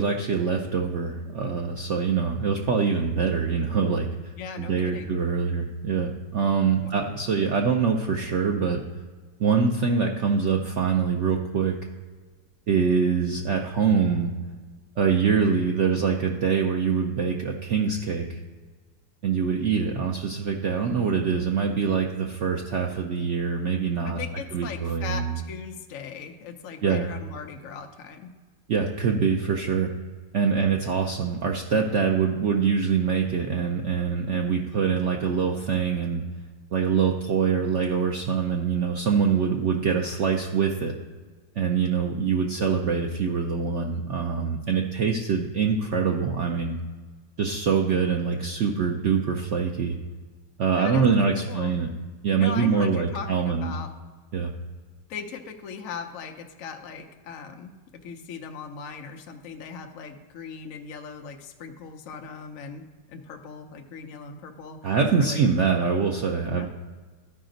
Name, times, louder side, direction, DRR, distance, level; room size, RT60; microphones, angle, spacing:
voice 1, 0.0-4.1 4.6-8.8 9.4-11.7 12.7-14.3 15.0-18.4 19.2-24.2 24.5-25.4 26.8-27.0 28.7-29.9 30.3-36.2 36.7-40.9 41.6-46.8 47.4-50.0 50.6-51.9 52.2-53.7 54.3-54.5 64.8-66.7, right 6 dB, 85° right, 1 dB, 0.6 m, -24 dB
voice 2, 4.4-5.1 24.0-28.3 30.6-30.7 50.8-51.7 52.3-53.9 55.1-57.7 58.0-64.9 65.2-65.4 66.5-66.7, left 6 dB, 60° left, 4 dB, 0.9 m, -39 dB
13.0 x 5.0 x 3.8 m, 1.4 s
omnidirectional pair, 2.0 m